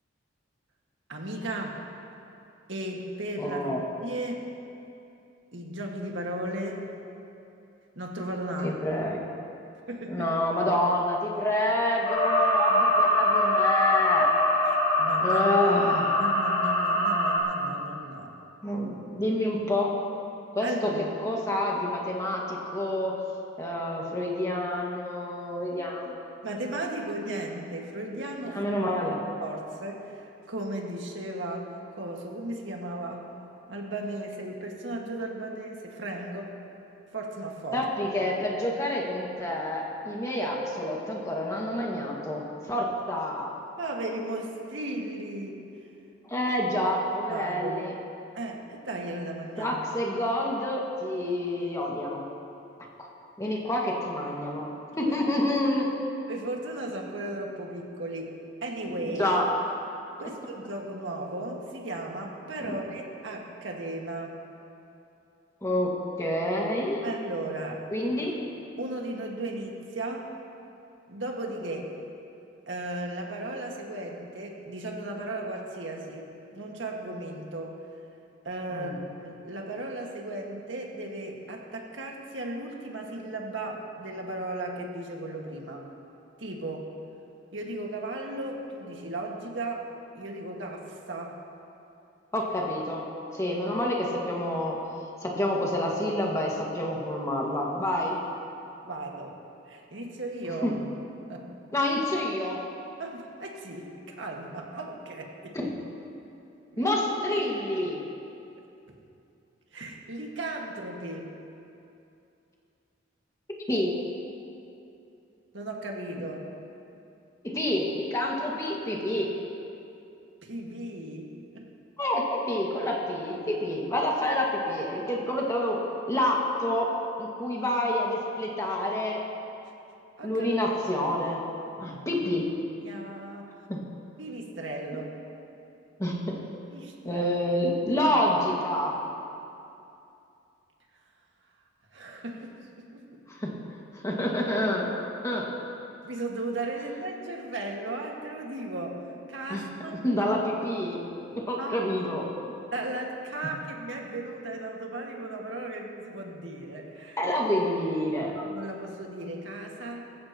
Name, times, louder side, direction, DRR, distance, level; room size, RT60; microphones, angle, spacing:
voice 1, 1.1-1.8 2.7-3.6 4.0-4.5 5.5-6.9 8.0-8.8 9.9-10.3 14.6-15.4 16.2-18.3 20.6-21.0 26.4-28.6 29.4-31.7 32.0-33.3 33.7-36.5 37.1-37.9 43.8-45.7 47.3-48.0 48.4-49.8 55.0-55.2 56.3-58.4 58.6-59.3 60.2-64.4 67.0-67.9 68.8-70.3 71.1-71.9 72.7-77.8 78.5-85.9 86.4-86.9 87.5-89.9 90.2-91.4 98.8-99.4 99.7-100.7 101.3-101.5 103.0-105.6 106.7-106.9 108.9-109.0 109.7-111.3 115.5-116.4 120.4-121.7 130.2-130.5 131.8-132.0 132.8-133.5 134.2-135.1 136.7-137.3 141.9-143.2 146.0-150.0 151.6-151.9 152.7-157.2 158.3-160.2, right 1 dB, 70° right, 0 dB, 1.8 m, -36 dB
voice 2, 3.4-3.9 8.6-9.2 10.1-14.3 15.2-16.1 18.6-19.9 20.5-23.2 23.6-26.1 28.4-29.2 37.7-43.5 46.2-47.9 49.6-52.2 53.0-53.1 53.4-55.9 59.0-59.5 62.6-62.8 65.6-67.1 67.9-68.4 78.7-79.0 92.3-93.0 93.3-94.8 95.2-98.2 100.5-100.8 101.7-102.6 105.5-105.8 106.8-108.0 113.7-114.0 117.4-119.4 122.0-129.3 130.2-131.4 131.8-132.5 133.7-133.9 136.0-136.4 137.0-139.0 143.3-143.6 143.9-144.9 145.2-145.5 149.5-149.6 149.9-152.3 157.2-158.4, left 1 dB, 15° left, -2 dB, 1.9 m, -28 dB
Scary audio, 12.1-17.4, left 1 dB, 35° left, 2.2 m, -23 dB
19.5 x 15.5 x 3.0 m, 2.7 s
head